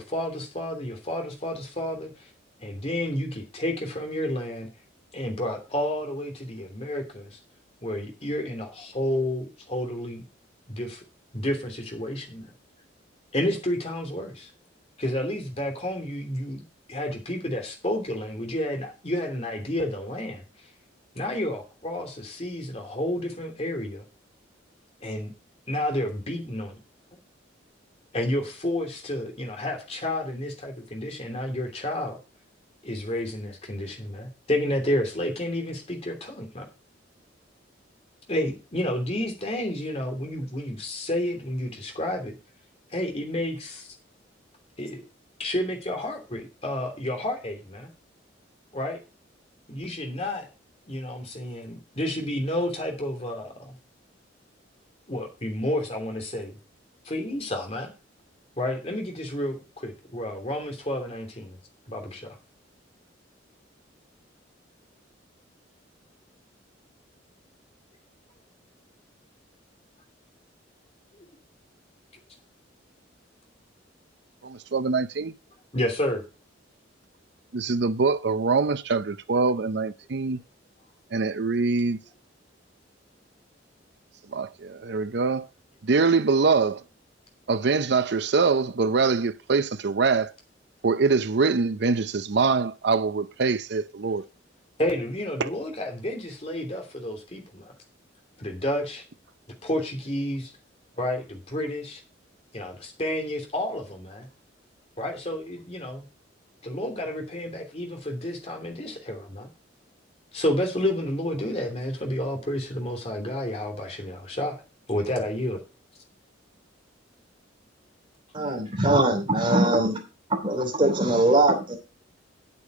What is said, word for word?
father's father, your father's father's father, and then you get taken from your land and brought all the way to the Americas, where you're in a whole totally different different situation. And it's three times worse. Because at least back home you you had your people that spoke your language. You had you had an idea of the land. Now you're across the seas in a whole different area, and now they're beating on you. And you're forced to, you know, have a child in this type of condition. And now your child is raised in this condition, man. Thinking that they're a slave, can't even speak their tongue, man. Hey, you know, these things, you know, when you when you say it, when you describe it, hey, it makes it should make your heart break, uh, your heart ache, man. Right? You should not, you know what I'm saying, there should be no type of uh what remorse, I want to say, for Esau, man. Right? Let me get this real quick. Uh, Romans twelve and nineteen, Baba Shah. Romans twelve and nineteen? Yes, sir. This is the book of Romans chapter twelve and nineteen, and it reads, there we go. Dearly beloved, avenge not yourselves, but rather give place unto wrath, for it is written, vengeance is mine, I will repay, saith the Lord. Hey, you know, the Lord got vengeance laid up for those people, man. For the Dutch, the Portuguese, right, the British, you know, the Spaniards, all of them, man. Right? So, you know, the Lord got to repay him back even for this time in this era, man. So best believe when the Lord do that, man, it's going to be all praise to the Most High God, Yahweh B'Shem Yahushua. But with that, I yield. Fine, fine. Um, well, it's touching a lot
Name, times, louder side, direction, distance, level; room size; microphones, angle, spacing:
voice 1, 0.0-2.3 2.6-4.7 5.1-7.4 7.8-10.2 10.7-11.0 11.3-12.5 13.3-14.5 15.0-16.6 16.9-20.4 21.1-24.0 25.0-25.3 25.7-26.8 28.1-32.2 32.8-36.7 38.3-42.3 42.9-43.9 44.8-45.0 45.4-47.9 48.7-49.0 49.7-50.5 50.9-53.8 55.1-56.6 57.0-57.9 58.6-61.6 61.9-62.4 71.2-71.3 75.7-76.2 94.8-97.7 98.4-99.0 99.6-100.5 101.0-102.0 102.5-104.3 105.0-106.0 106.6-109.5 110.3-114.6 114.9-115.6, left 1 dB, 35° left, 3.0 m, -30 dB
voice 2, 74.4-75.3 77.5-80.4 81.1-82.0 84.3-85.5 85.8-86.8 87.5-90.3 90.8-94.2 95.4-95.5, right 4 dB, 60° right, 0.6 m, -24 dB
voice 3, 118.3-120.0 120.3-121.7, right 1 dB, 25° right, 2.9 m, -21 dB
8.5 x 8.5 x 4.8 m
head